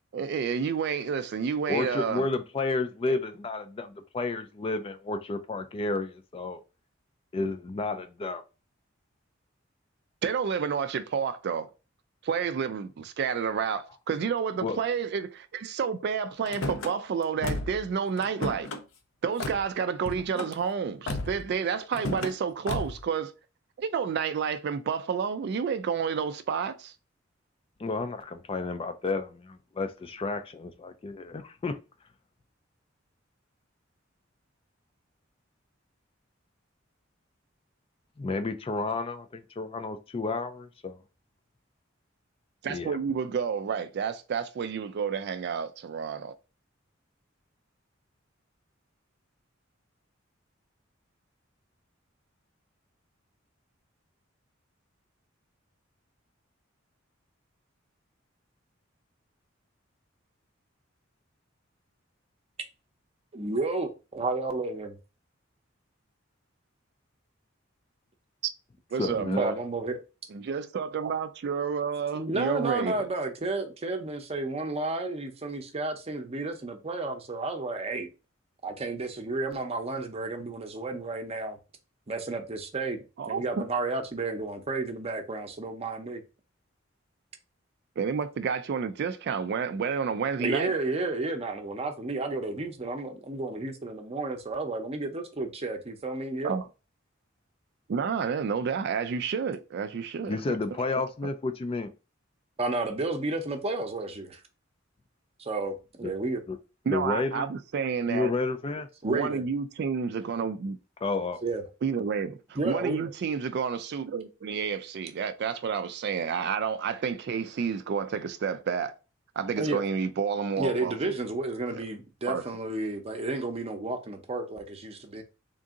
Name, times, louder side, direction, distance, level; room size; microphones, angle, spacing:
voice 1, 0.1-2.2 3.1-3.2 10.2-11.7 12.2-18.7 19.2-23.3 23.8-26.9 42.6-46.3 68.9-69.5 70.3-72.9 83.2-83.6 88.0-90.7 96.4-96.6 97.9-100.4 106.9-108.3 109.0-110.8 111.8-118.9 119.4-121.1 121.7-121.8 122.3-122.4, right 6 dB, 55° right, 0.3 m, -30 dB
voice 2, 1.7-6.6 7.3-8.4 14.6-14.8 27.8-31.8 38.2-41.0 42.7-43.0 69.0-69.4 100.3-101.9 106.0-106.1 106.5-106.6 106.9-107.4 108.1-108.9 111.0-111.4, left 3 dB, 30° left, 0.4 m, -31 dB
Car / Slam, 16.5-16.9 17.4-17.9 18.2-18.8 19.4-19.6 20.0-20.5 21.1-21.5 21.9-22.3 22.7-23.0, left 2 dB, 85° left, 0.6 m, -33 dB
voice 3, 63.3-65.0 69.1-70.0 72.1-78.1 78.6-81.6 82.1-86.2 90.4-96.6 102.6-104.4 105.4-106.4 109.0-109.4 111.4-111.6 112.5-113.1 119.6-119.9 120.6-125.2, right 2 dB, 30° right, 0.7 m, -32 dB
3.7 x 2.6 x 3.6 m
head